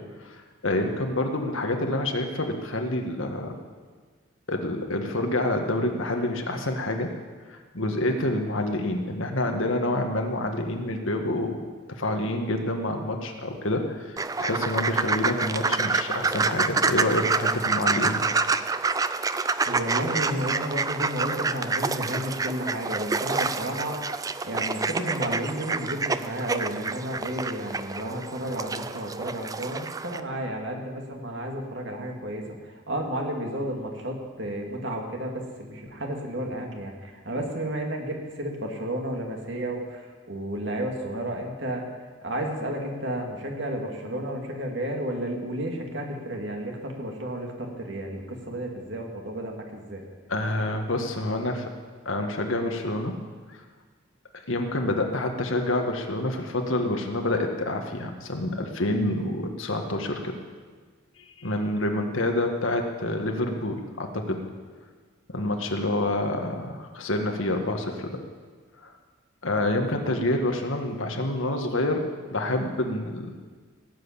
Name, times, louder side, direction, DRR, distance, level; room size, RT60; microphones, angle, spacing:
voice 1, 0.2-3.5 4.5-7.1 7.5-11.6 12.0-18.3 50.3-51.7 52.1-53.2 53.5-53.6 54.5-60.3 61.4-64.4 65.3-68.2 68.8-68.9 69.4-72.0 72.3-73.4, left 1 dB, 75° left, 4 dB, 1.8 m, -27 dB
sound 1, 14.2-30.2, right 4 dB, 15° right, 0.4 m, -27 dB
voice 2, 19.7-24.0 24.4-32.6 32.9-41.8 42.2-50.0, right 1 dB, 60° right, 1 dB, 2.5 m, -32 dB
17.0 x 7.9 x 8.8 m, 1.5 s
head